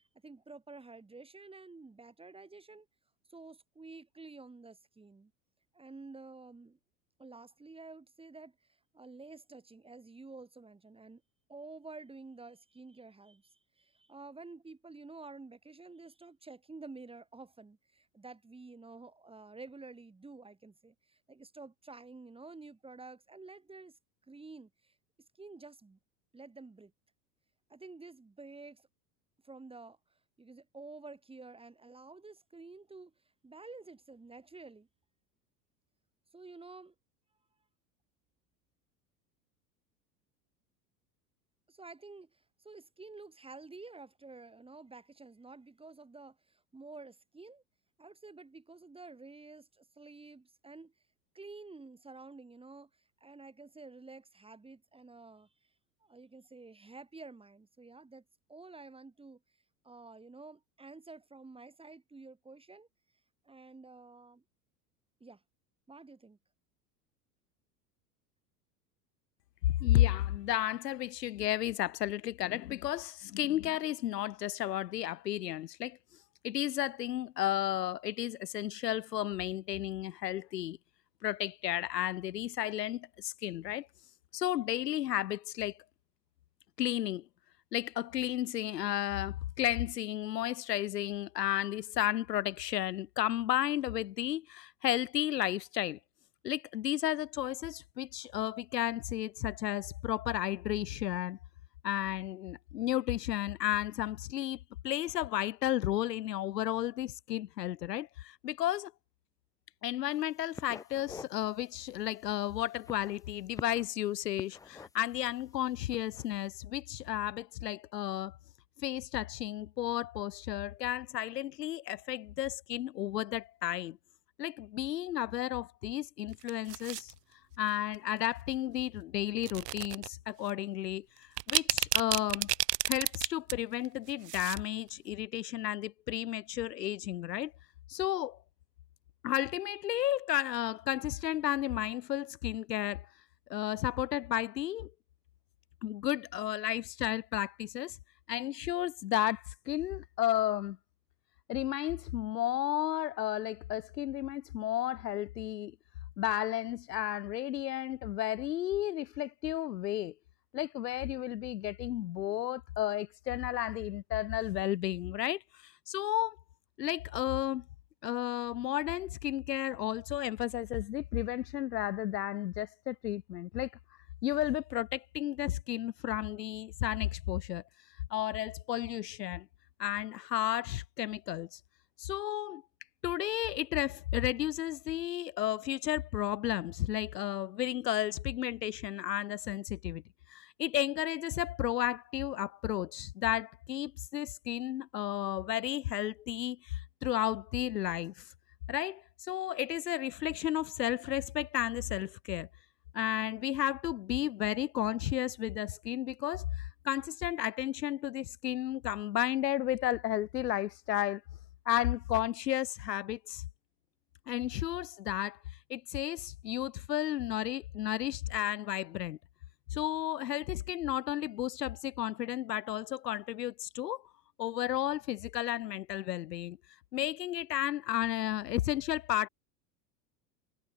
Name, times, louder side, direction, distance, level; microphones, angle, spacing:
voice 1, 0.2-2.9 3.3-5.3 5.7-6.8 7.2-8.5 8.9-11.2 11.5-24.0 24.3-24.9 25.4-26.0 26.3-26.9 27.7-28.9 29.4-30.0 30.4-33.1 33.4-34.9 36.3-36.9 41.7-47.6 48.0-50.9 51.3-52.9 53.2-55.5 56.0-58.2 58.5-59.4 59.8-62.9 63.4-64.4 65.2-65.4 65.9-66.4, right 3 dB, 10° right, 2.3 m, -50 dB
voice 2, 69.6-76.0 76.4-80.8 81.2-83.9 84.3-85.8 86.8-87.3 87.7-96.0 96.4-101.4 101.8-108.9 109.8-118.4 118.8-124.0 124.4-127.1 127.6-132.5 132.9-137.5 137.9-138.4 139.2-143.1 143.5-144.9 145.8-148.0 148.3-150.8 151.5-155.7 156.2-160.1 160.5-166.4 166.8-167.6 168.0-173.7 174.2-177.6 178.1-179.5 179.8-181.6 182.0-182.6 183.0-190.0 190.3-198.3 198.7-202.5 202.9-211.2 211.6-213.5 214.3-215.4 215.7-219.2 219.7-224.0 224.4-226.6 226.9-229.3, left 13 dB, 80° left, 1.3 m, -33 dB
sound 1, 110.1-110.3 110.6-111.4 111.8-111.9 112.7-114.0 114.4-115.2 115.8-116.3, left 4 dB, 10° left, 0.4 m, -46 dB
sound 2, 126.3-127.1 127.9-128.2 129.4-130.1 130.5-130.6 131.2-133.5 133.8-134.6 134.9-135.0, right 16 dB, 80° right, 0.7 m, -31 dB
hypercardioid pair, 90°, 48 cm